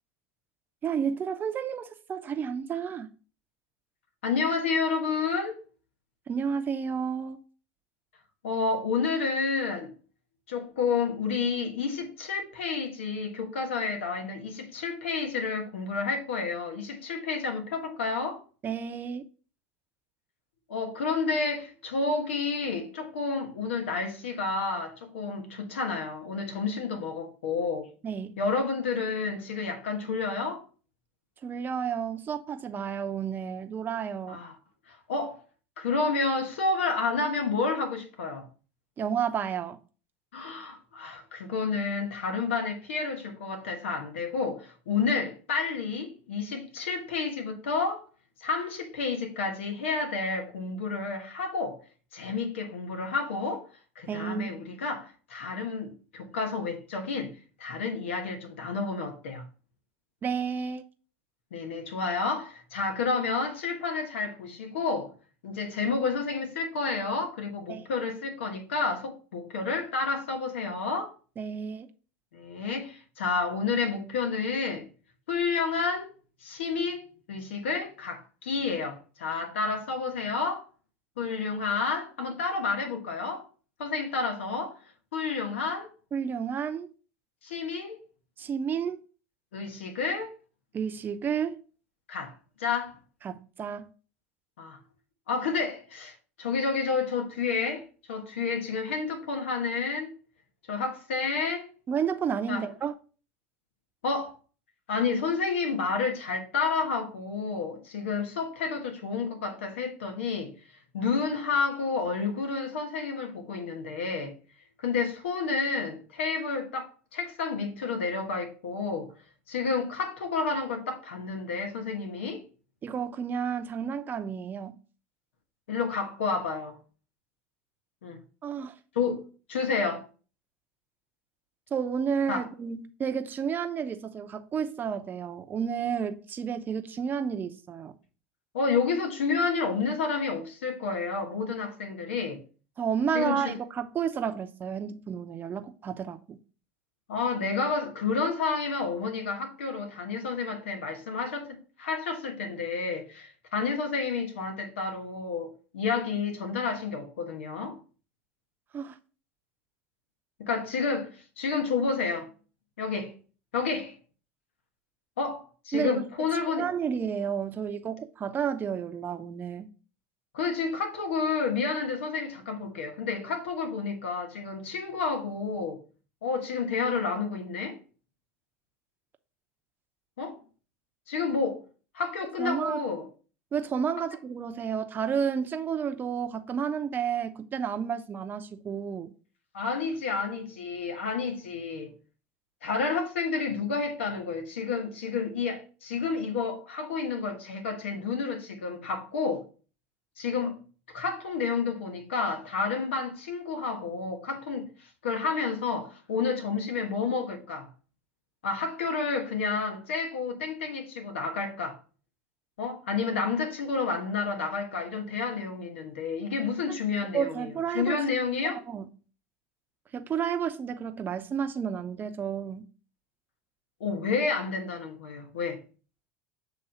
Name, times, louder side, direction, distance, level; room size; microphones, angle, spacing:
voice 1, 0.8-3.1 6.3-7.4 18.6-19.3 28.0-28.3 31.4-34.4 39.0-39.8 54.1-54.5 60.2-60.8 67.7-67.8 71.4-71.9 86.1-86.9 88.4-89.0 90.7-91.6 93.2-93.9 101.9-102.9 122.8-124.8 128.4-128.7 131.7-137.9 142.8-146.4 158.7-158.9 165.7-166.0 166.5-169.7 182.4-182.8 183.5-189.1 216.7-216.8 217.1-218.0 218.7-218.9 219.9-222.6, right 7 dB, 30° right, 0.7 m, -31 dB
voice 2, 4.2-5.6 8.4-9.9 10.5-18.4 20.7-27.9 28.4-30.6 34.3-34.6 34.9-35.4 35.8-38.5 40.3-48.0 48.4-51.8 52.1-53.7 54.0-57.3 57.6-59.4 61.5-65.1 65.4-71.1 72.3-74.9 75.3-76.1 76.4-80.7 81.2-83.4 83.8-84.8 85.1-85.9 87.4-88.0 89.5-90.3 92.1-92.3 92.6-92.9 94.6-94.8 95.3-100.2 100.7-101.7 102.5-102.7 104.0-104.4 104.9-110.5 110.9-114.3 114.8-119.1 119.5-122.4 125.7-126.7 128.0-128.2 128.9-130.0 132.3-132.4 138.5-142.4 143.1-143.6 147.1-157.8 160.4-161.1 161.4-162.3 162.8-163.1 163.5-163.9 165.2-166.7 170.3-175.8 176.2-177.8 180.2-180.4 181.1-181.6 181.9-183.0 189.5-191.9 192.6-199.4 200.2-200.6 200.9-204.7 205.0-207.7 208.4-211.8 212.6-218.6 223.8-225.6, left 4 dB, 90° left, 1.2 m, -30 dB
7.0 x 3.1 x 4.3 m
hypercardioid pair, 95°, 6 cm